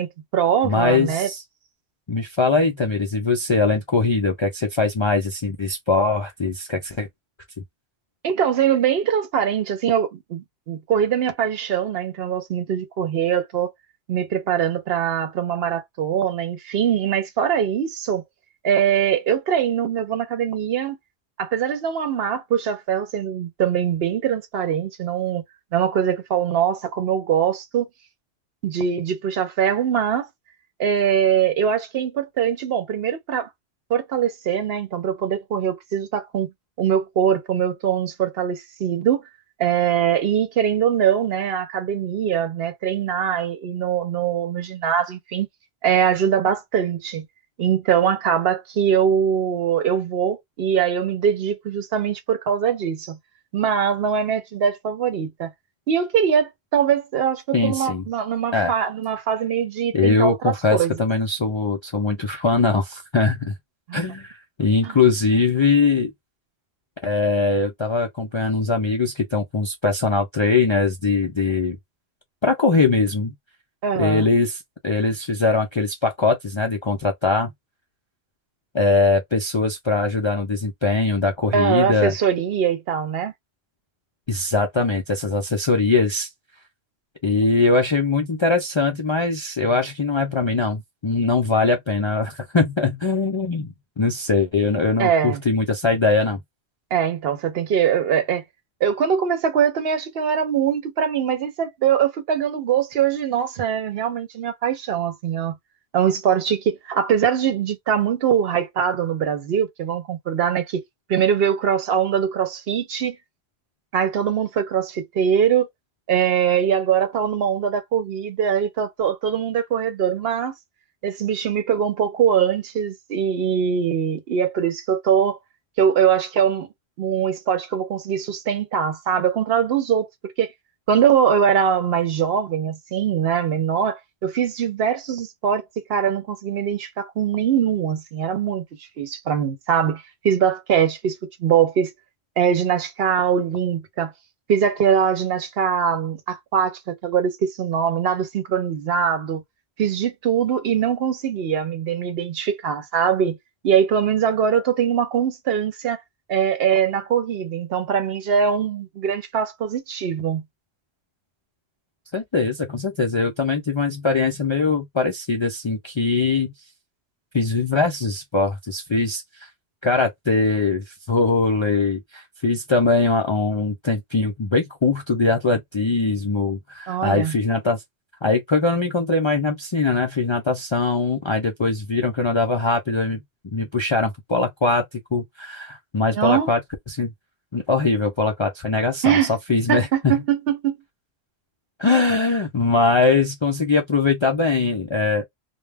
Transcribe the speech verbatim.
prova, né? Mas me fala aí, Tamires, e você, além de corrida, o que é que você faz mais, assim, de esportes? O que é que você curte? Então, sendo bem transparente, assim, eu, corrida é minha paixão, né? Então eu gosto muito de correr, eu tô me preparando para para uma maratona, enfim, mas fora isso, é, eu treino, eu vou na academia, apesar de não amar puxar ferro, sendo também bem transparente, não, não é uma coisa que eu falo, nossa, como eu gosto de, de puxar ferro, mas é, eu acho que é importante, bom, primeiro para fortalecer, né? Então, para eu poder correr, eu preciso estar com o meu corpo, o meu tônus fortalecido, é, e querendo ou não, né, a academia, né, treinar e, e no, no, no ginásio, enfim, é, ajuda bastante. Então, acaba que eu, eu vou e aí eu me dedico justamente por causa disso. Mas não é minha atividade favorita. E eu queria, talvez, eu acho que eu tô Sim, numa, sim. numa, numa É, fa- numa fase meio de tentar eu outras confesso que eu também coisas. não sou, sou muito fã, não. E, inclusive, é, eu estava acompanhando uns amigos que estão com os personal trainers de, de para correr mesmo. Aham. Eles, eles fizeram aqueles pacotes, né, de contratar é, pessoas para ajudar no desempenho da Aham, corrida. assessoria e tal, né? Exatamente, essas assessorias. E eu achei muito interessante, mas eu acho que não é para mim, não. Não vale a pena. Não sei, eu, não- eu não É, curti muito essa ideia, não. é, então, você tem que. É, é, eu, quando eu comecei a correr, eu também achei que não era muito pra mim, mas esse, é- eu, eu fui pegando gosto e hoje, nossa, é realmente minha paixão, assim, ó. É um esporte que, apesar de estar muito hypado no Brasil, porque vamos concordar, né, que primeiro veio o cross, a onda do CrossFit, aí todo mundo foi crossfiteiro, é, e agora tá numa onda da corrida, aí tá, to- todo mundo é corredor, mas esse bichinho me pegou um pouco antes, e, e, e é por isso que eu tô, que eu, eu acho que é um, um esporte que eu vou conseguir sustentar, sabe? Ao contrário dos outros, porque quando eu, eu era mais jovem, assim, né, menor, eu fiz diversos esportes e, cara, eu não consegui me identificar com nenhum, assim, era muito difícil pra mim, sabe? Fiz basquete, fiz futebol, fiz é, ginástica olímpica, fiz aquela ginástica hum, aquática, que agora eu esqueci o nome, nado sincronizado, fiz de tudo e não conseguia me, de- me identificar, sabe? E aí, pelo menos agora, eu tô tendo uma constância é, é, na corrida, então para mim já é um grande passo positivo. Com certeza, com certeza. Eu também tive uma experiência meio parecida, assim, que fiz diversos esportes. Fiz karatê, vôlei, fiz também uma- um tempinho bem curto de atletismo, aí Olha, fiz natação. Aí foi quando eu me encontrei mais na piscina, né? Fiz natação, aí depois viram que eu nadava rápido, aí me, me puxaram pro polo aquático, mas polo não? aquático, assim, horrível, polo aquático, foi negação, só fiz mesmo. Mas consegui aproveitar bem. É,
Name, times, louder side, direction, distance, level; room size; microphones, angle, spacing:
voice 1, 0.0-1.3 8.2-13.7 14.1-18.2 18.6-21.0 21.4-25.4 25.7-27.9 28.6-30.3 30.8-33.5 33.9-36.5 36.8-39.2 39.6-45.5 45.8-47.3 47.6-53.2 53.5-55.5 55.9-61.0 63.9-64.0 64.8-64.9 73.8-74.3 81.5-83.3 95.0-95.4 96.9-98.4 98.8-105.6 105.9-110.8 111.1-113.2 113.9-115.7 116.1-120.5 121.0-125.4 125.8-126.7 127.0-130.5 130.9-135.6 135.9-138.6 139.0-141.9 142.4-144.1 144.5-149.4 149.8-153.4 153.6-156.0 156.3-160.4 176.9-177.3 186.2-186.5 189.0-189.3 189.7-190.7, right 8 dB, 70° right, 0.8 m, -22 dB
voice 2, 0.6-1.4 2.1-7.1 57.5-58.0 58.5-58.7 59.9-63.5 63.9-66.1 67.0-71.8 72.4-73.3 73.9-74.6 74.8-77.5 78.7-82.1 84.3-86.3 87.2-96.4 162.1-166.5 167.3-169.5 169.8-177.8 178.2-184.8 185.1-186.6 186.9-187.1 187.5-189.2 189.5-190.2 191.8-195.3, left 3 dB, 50° left, 0.3 m, -21 dB
2.2 x 2.1 x 3.3 m
omnidirectional pair, 1.1 m